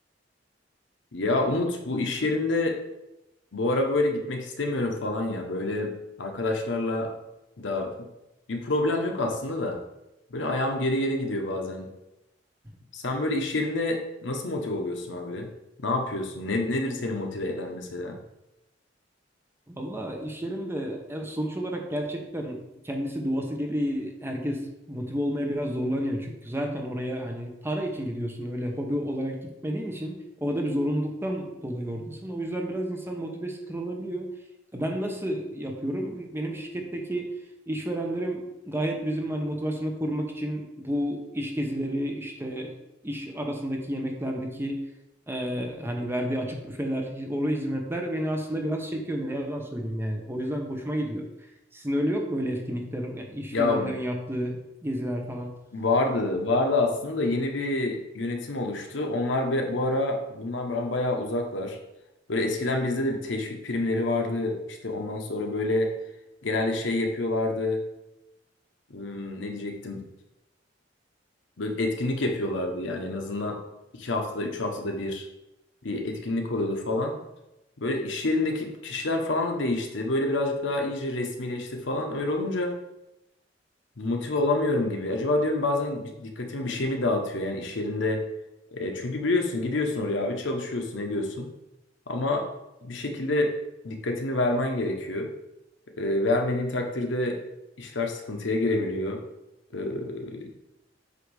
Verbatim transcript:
Ya Umut, bu iş yerinde bu ara böyle gitmek istemiyorum falan ya. Böyle arkadaşlarla da bir problem yok aslında da. Böyle ayağım geri geri gidiyor bazen. Sen böyle iş yerinde nasıl motive oluyorsun abi? Ne yapıyorsun? Ne, nedir seni motive eden mesela? Valla iş yerinde e, sonuç olarak gerçekten kendisi doğası gereği herkes motive olmaya biraz zorlanıyor. Çünkü zaten oraya hani para için gidiyorsun. Öyle hobi olarak gitmediğin için orada bir zorunluluktan dolayı oradasın. O yüzden biraz insan motivesi kırılabiliyor. Ben nasıl yapıyorum? Benim şirketteki işverenlerim gayet bizim hani motivasyonu korumak için bu iş gezileri işte iş arasındaki yemeklerdeki ee, hani verdiği açık büfeler, o hizmetler beni aslında biraz çekiyor. Ne yalan söyleyeyim yani. O yüzden hoşuma gidiyor. Sizin öyle yok mu öyle etkinlikler, yani Ya işverenlerin yaptığı geziler falan? vardı, vardı aslında yeni bir yönetim oluştu. Onlar bir- bu ara bundan bayağı uzaklar. Böyle eskiden bizde de bir teşvik primleri vardı. İşte ondan sonra böyle genelde şey yapıyorlardı. Hmm, ne diyecektim? Böyle etkinlik yapıyorlardı yani en azından iki haftada, üç haftada bir bir etkinlik oluyordu falan. Böyle iş yerindeki kişiler falan da değişti. Böyle birazcık daha iyice resmileşti falan. Öyle olunca motive olamıyorum gibi. Acaba diyorum bazen dikkatimi bir şey mi dağıtıyor yani iş yerinde. E, çünkü biliyorsun gidiyorsun oraya abi çalışıyorsun ediyorsun. Ama bir şekilde dikkatini vermen gerekiyor. E, vermediğin takdirde işler sıkıntıya girebiliyor. E,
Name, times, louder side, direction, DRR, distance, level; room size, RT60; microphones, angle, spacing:
voice 1, 1.1-2.8 3.5-5.9 6.2-7.1 7.6-7.9 8.5-9.8 10.3-11.9 12.9-15.5 15.8-18.2 53.5-53.9 55.7-61.8 62.3-65.9 66.4-67.8 68.9-70.0 71.6-73.6 73.9-75.3 75.8-77.2 77.8-82.8 84.0-88.2 88.7-91.5 92.1-92.4 92.8-93.5 93.8-95.3 96.0-97.4 97.8-99.2 99.7-100.5, left 2 dB, 75° left, 3 dB, 0.9 m, -27 dB
voice 2, 19.7-34.3 34.7-37.3 37.7-42.8 43.0-44.9 45.3-51.2 51.7-55.6, equal, 15° right, 2 dB, 0.8 m, -31 dB
8.0 x 2.7 x 4.7 m, 0.93 s
head